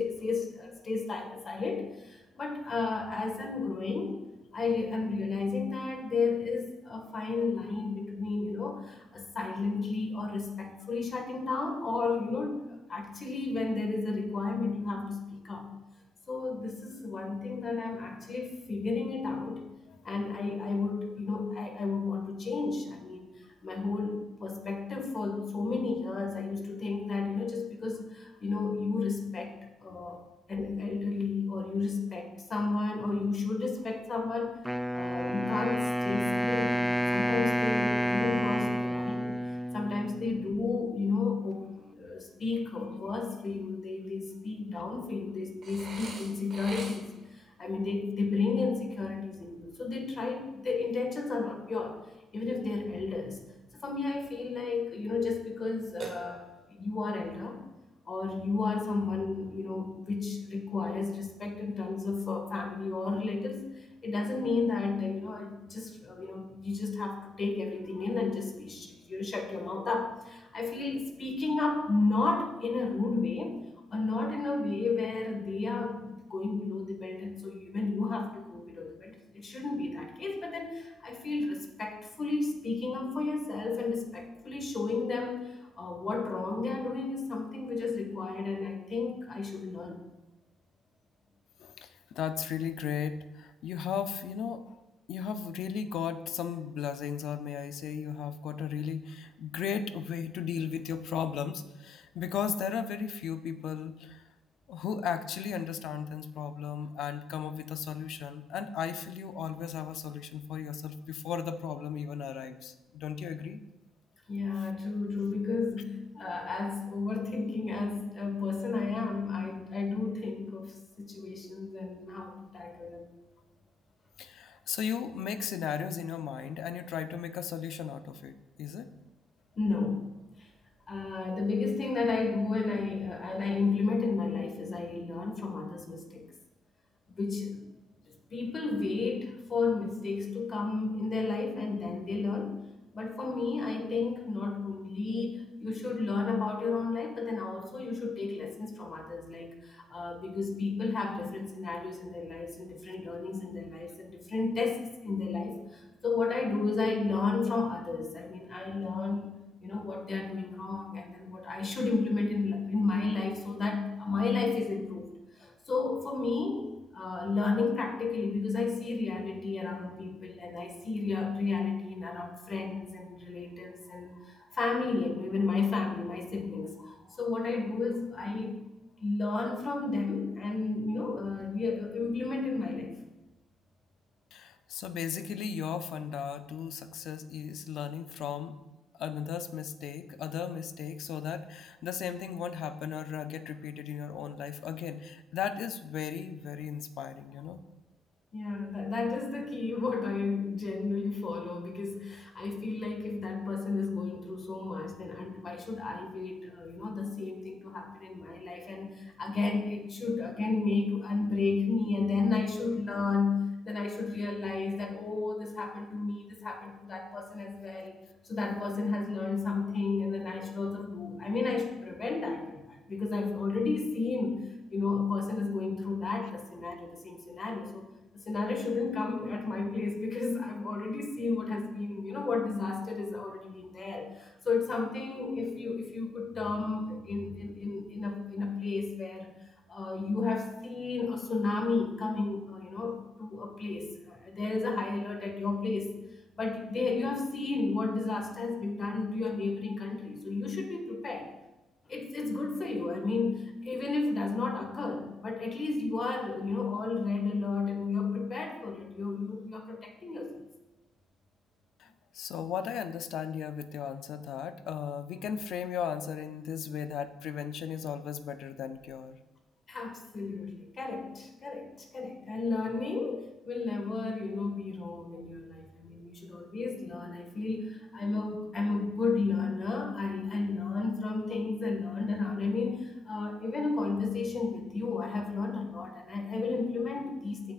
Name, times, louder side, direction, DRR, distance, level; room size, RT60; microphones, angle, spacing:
voice 1, 0.0-4.2 4.5-15.7 16.3-19.6 20.0-29.5 29.8-30.2 30.5-34.6 34.9-39.3 39.7-52.0 52.3-53.4 53.7-57.6 58.0-73.6 73.9-90.0 114.3-123.1 129.5-130.0 130.4-130.5 130.9-136.3 137.1-137.7 138.1-142.6 142.9-178.6 179.0-183.0 198.3-224.4 224.7-227.9 228.1-245.9 246.3-251.3 251.8-260.4 269.7-287.5, left 4 dB, 45° left, 3 dB, 1.7 m, -33 dB
Wind instrument woodwind instrument, 34.6-40.6, equal, 5° right, 0.3 m, -30 dB
Burping eructation, 45.6-47.3 56.0-56.8, right 4 dB, 55° right, 1.3 m, -42 dB
voice 2, 91.6-94.8 95.1-104.2 104.7-113.6 124.2-128.9 184.3-188.6 189.0-197.6 261.8-269.2, left 8 dB, 80° left, 10 dB, 0.5 m, -36 dB
14.5 x 5.8 x 2.5 m, 1.0 s
cardioid pair, 90°, 0 cm